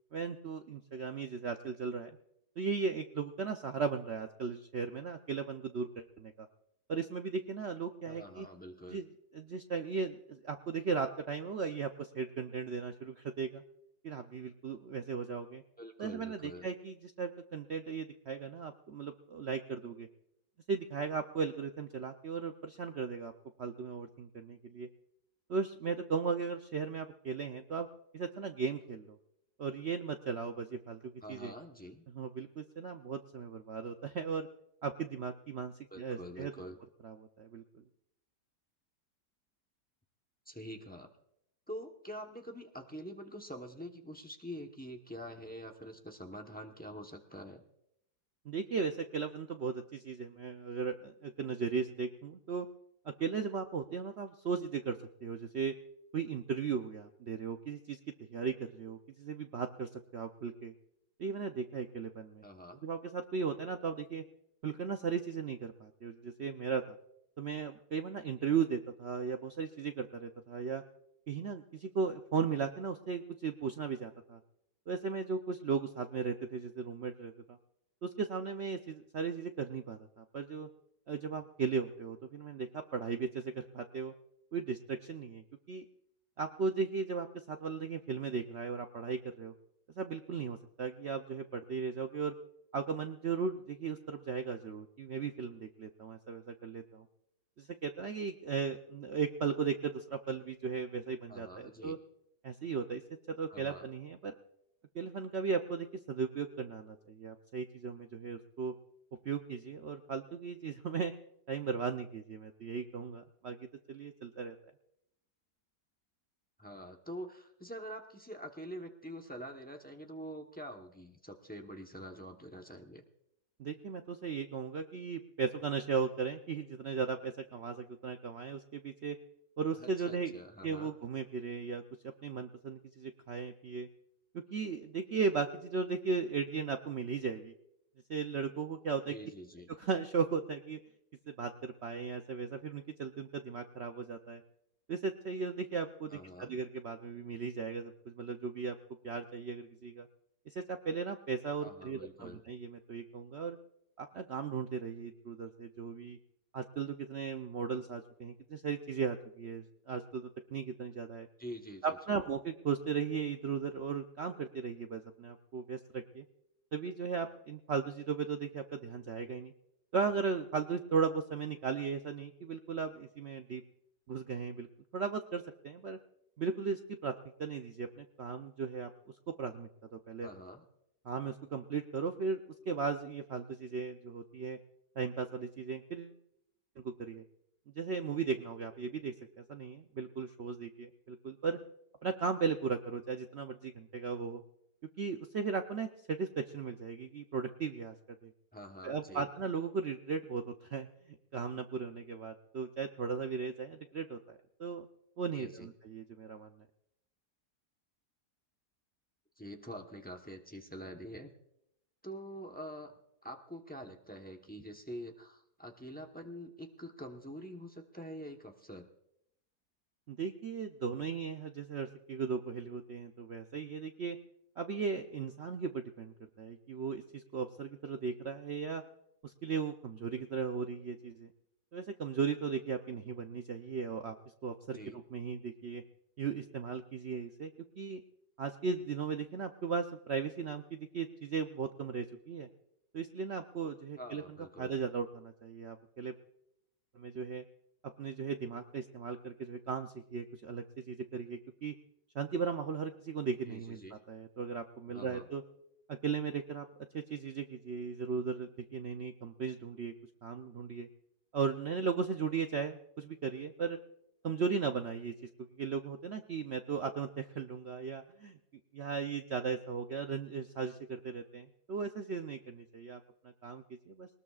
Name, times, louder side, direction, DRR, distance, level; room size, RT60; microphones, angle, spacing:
voice 1, 0.1-2.1 2.6-6.5 6.9-8.5 8.9-9.1 9.3-13.6 14.0-15.6 16.0-20.1 20.7-23.3 23.6-24.9 25.5-27.9 28.1-29.2 29.6-31.5 32.1-34.5 34.8-36.5 37.0-37.6 48.5-52.7 53.0-55.8 56.1-58.0 58.3-60.7 61.2-62.4 62.8-64.2 64.6-67.0 67.4-70.8 71.3-74.4 74.9-77.3 78.0-80.7 81.1-84.1 84.5-85.8 86.4-89.5 90.0-92.4 92.7-97.0 97.6-102.0 102.4-103.0 103.3-104.3 104.9-108.7 109.2-111.1 111.5-113.6 113.9-114.5 123.6-129.2 129.6-130.3 130.6-133.9 134.5-137.5 138.1-139.2 139.8-140.8 141.3-144.4 144.9-148.8 149.0-150.1 150.5-153.6 154.0-156.2 156.5-161.3 161.8-166.2 166.7-169.5 169.9-173.6 174.1-174.7 174.9-176.0 176.4-177.1 177.4-178.9 179.4-179.7 180.1-180.3 181.0-184.6 185.0-186.2 186.8-187.2 187.8-189.1 189.5-191.6 192.0-194.4 195.0-197.9 198.2-198.3 198.8-200.9 201.3-204.9 205.2-206.5 220.1-224.2 224.6-228.8 229.2-231.3 231.7-234.1 234.4-234.8 235.1-235.8 236.2-238.0 238.4-242.5 242.9-244.2 244.6-246.1 247.0-247.4 248.0-251.7 252.1-255.4 255.9-256.7 256.9-259.9 260.2-260.9 261.3-263.8 264.2-265.1 265.6-268.4 268.7-274.1, right 5 dB, 65° right, 6 dB, 0.6 m, -37 dB
voice 2, 8.1-9.0 15.8-16.7 31.2-32.0 35.9-36.8 40.5-41.1 41.7-47.6 62.4-62.8 101.3-102.0 103.5-103.9 116.6-123.0 129.8-130.9 139.1-139.7 146.1-146.6 151.6-152.4 161.4-162.2 180.2-180.6 198.5-199.3 205.4-205.7 209.4-211.3 212.0-212.9 213.2-218.9 234.7-235.0 244.0-244.8 253.5-254.0 254.9-255.3, equal, 10° left, 3 dB, 0.6 m, -46 dB
21.0 x 19.5 x 2.4 m, 0.80 s
omnidirectional pair, 1.9 m